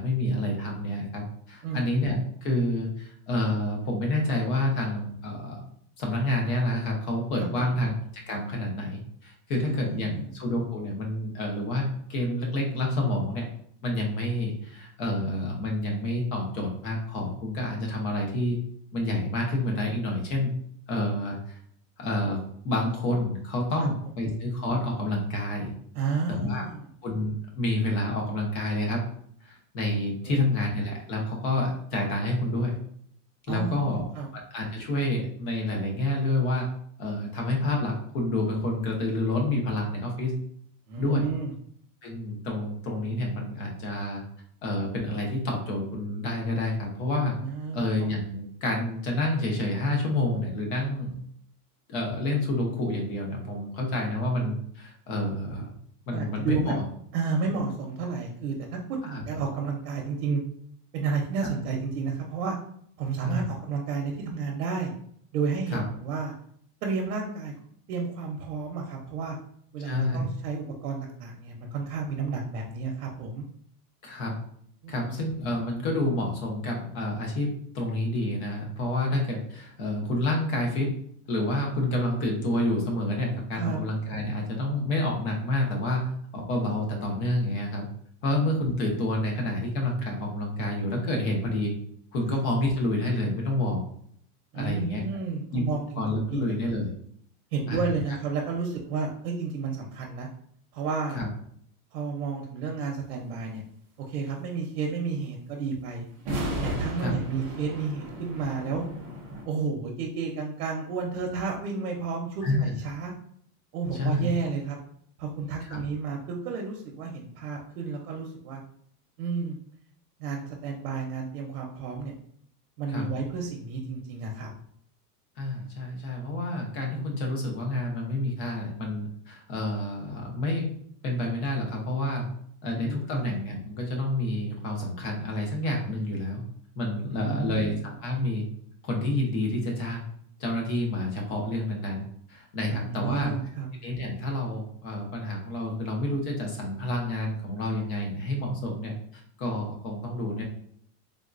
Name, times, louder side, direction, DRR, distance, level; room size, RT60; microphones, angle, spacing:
voice 1, 0.0-5.6 6.0-7.9 8.3-13.4 13.8-18.6 18.9-20.5 20.9-21.6 22.0-25.7 26.3-26.6 27.0-29.0 29.4-32.8 33.5-34.0 34.5-36.7 37.0-40.3 41.0-41.2 42.0-44.2 44.6-47.4 47.7-51.2 51.9-55.7 56.1-56.8 59.1-59.2 63.2-63.4 65.7-65.8 69.8-70.3 74.0-74.4 74.9-77.5 77.7-80.9 81.3-87.9 88.2-91.7 92.1-93.8 94.5-95.0 95.5-95.6 96.0-96.9 97.7-97.9 101.1-101.3 107.0-107.2 112.4-112.6 114.0-114.3 115.7-115.8 122.9-123.1 125.4-130.7 131.0-132.3 132.6-136.4 136.8-138.4 138.8-140.0 140.4-143.3 143.8-150.4, left 1 dB, 35° left, 0 dB, 0.8 m, -28 dB
voice 2, 7.4-7.8 9.7-10.3 23.8-23.9 25.9-26.8 30.3-30.4 33.5-34.3 40.9-41.5 47.3-47.8 56.1-56.7 57.1-60.4 60.9-62.6 63.0-64.9 65.3-66.3 66.8-67.5 67.9-69.4 69.7-73.5 74.8-75.2 83.5-83.8 88.4-88.5 92.3-92.4 94.5-96.0 96.3-96.4 97.5-100.3 100.7-101.2 101.9-103.6 104.0-106.1 106.6-108.8 109.4-113.1 113.7-114.8 115.2-118.6 119.2-119.6 120.2-122.1 122.8-124.5 132.6-133.2 137.1-137.9 142.7-143.7, right 5 dB, 70° right, 1 dB, 0.8 m, -31 dB
sound 1, 106.2-109.4, equal, 25° right, 0.4 m, -34 dB
3.6 x 2.2 x 2.5 m, 0.64 s
supercardioid pair, 175°, 46 cm